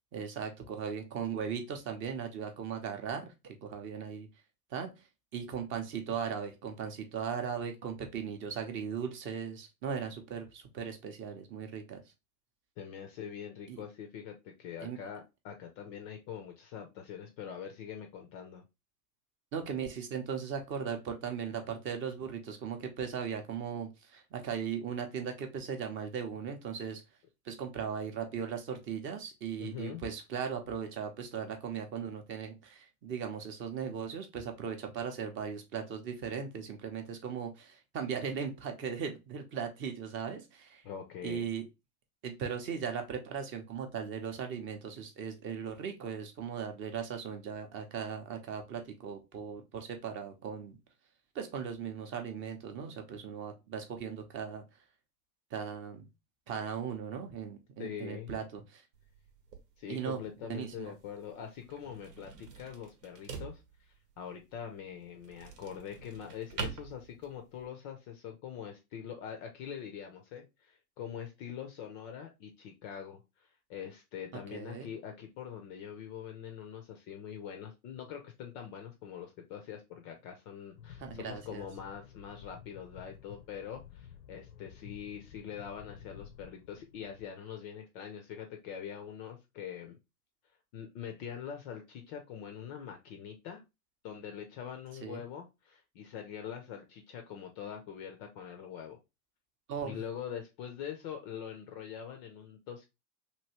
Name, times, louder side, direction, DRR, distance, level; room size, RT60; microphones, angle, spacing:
voice 1, 0.1-3.3 3.6-4.3 4.7-4.9 5.3-12.0 13.7-13.8 14.8-15.0 19.5-27.0 27.4-40.8 41.2-41.6 42.2-50.8 51.3-54.6 55.5-56.1 56.5-58.8 59.9-60.2 60.5-60.9 74.5-74.9 81.0-81.6 95.0-95.2 99.7-100.0, right 7 dB, 25° right, 5 dB, 0.6 m, -38 dB
voice 2, 12.8-18.6 29.6-30.0 40.8-41.5 57.8-58.3 59.8-63.6 64.2-90.0 90.7-93.6 94.0-99.0 99.8-102.9, left 8 dB, 30° left, 5 dB, 0.5 m, -44 dB
sound 1, 58.9-67.7, right 5 dB, 75° right, 1.0 m, -46 dB
sound 2, 80.7-87.3, left 9 dB, 90° left, 0.7 m, -52 dB
3.0 x 2.7 x 2.8 m, 0.24 s
hypercardioid pair, 110°, 48 cm